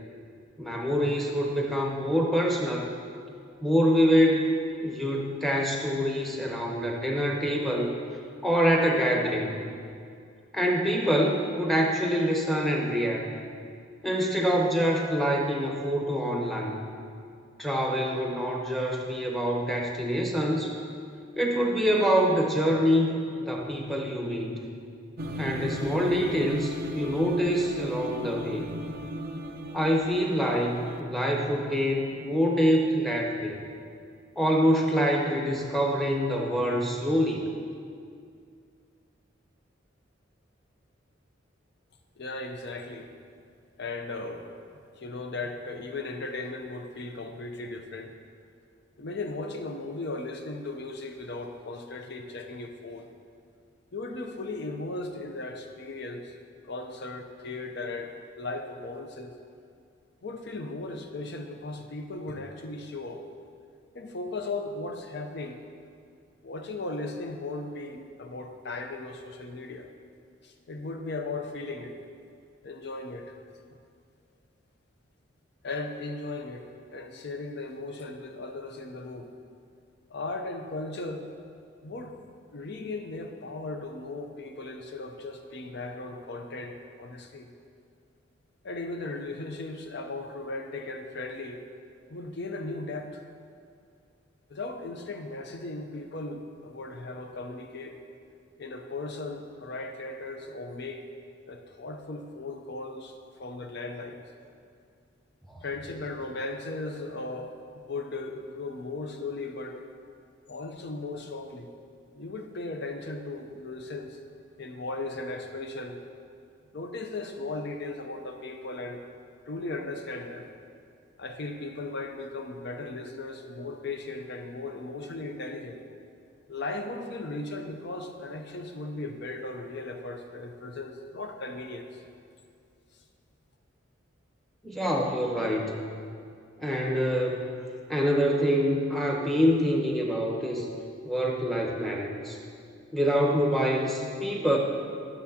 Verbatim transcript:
Memories would become more personal, more vivid. You'd tell stories around a dinner table or at a gathering, and people would actually listen and react instead of just liking a photo online. Travel would not just be about destinations, it would be about the journey, the people you meet, and the small details you notice along the way. I feel like life would gain more depth that way, almost like rediscovering the world slowly. Yeah, exactly. And uh, you know that uh, even entertainment would feel completely different. Imagine watching a movie or listening to music without constantly checking your phone. You would be fully immersed in the experience. Concert, theater, and live performances would feel more special because people would actually show up and focus on what's happening. Watching or listening won't be about timing or social media. It would be about feeling it, enjoying it, and enjoying it, and sharing the emotion with others in the room. Art and culture would regain their power to move people instead of just being background content on a screen. And even the relationships about romantic and friendly would gain a new depth. Without instant messaging, people would have a communicate in a person, write letters, or make a thoughtful phone calls from the landlines. Friendship and romances uh, would uh, grow more slowly but also more strongly. You would pay attention to nuisance in voice and expression, notice the small details about the people and truly understand them. I feel people might become better listeners, more patient, and more emotionally intelligent. Life would feel richer because connections would be built on real efforts and presence, not convenience. Yeah, you're right. And uh, another thing I've been thinking about is work life balance. Without mobiles, people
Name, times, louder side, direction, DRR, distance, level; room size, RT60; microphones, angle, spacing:
voice 1, 0.6-2.9 3.6-4.5 4.8-7.9 8.4-9.6 10.5-13.3 14.0-16.8 17.6-20.8 21.4-23.1 23.4-24.6 25.4-28.7 29.7-33.6 34.4-37.4 105.5-105.6 134.6-135.9 136.6-137.5 137.9-140.7 141.0-142.4 142.9-144.6, equal, ahead, -2 dB, 0.9 m, -25 dB
sound 1, 25.2-32.8, equal, 50° right, 0.5 m, -37 dB
voice 2, 42.2-43.1 43.8-44.5 45.0-48.1 49.0-53.1 53.9-56.4 56.7-59.3 60.2-63.2 63.9-65.6 66.4-69.9 70.4-72.0 72.6-73.4 75.6-76.6 76.9-79.3 80.1-81.3 81.8-82.2 82.5-87.5 88.6-91.6 92.1-93.2 94.5-98.0 98.6-101.0 101.5-104.2 105.6-109.8 110.5-111.7 112.1-114.2 114.6-116.0 116.7-119.0 119.5-120.5 121.2-125.8 126.5-131.9, left 2 dB, 60° left, 5 dB, 0.6 m, -37 dB
12.5 x 6.9 x 2.8 m, 2.3 s
head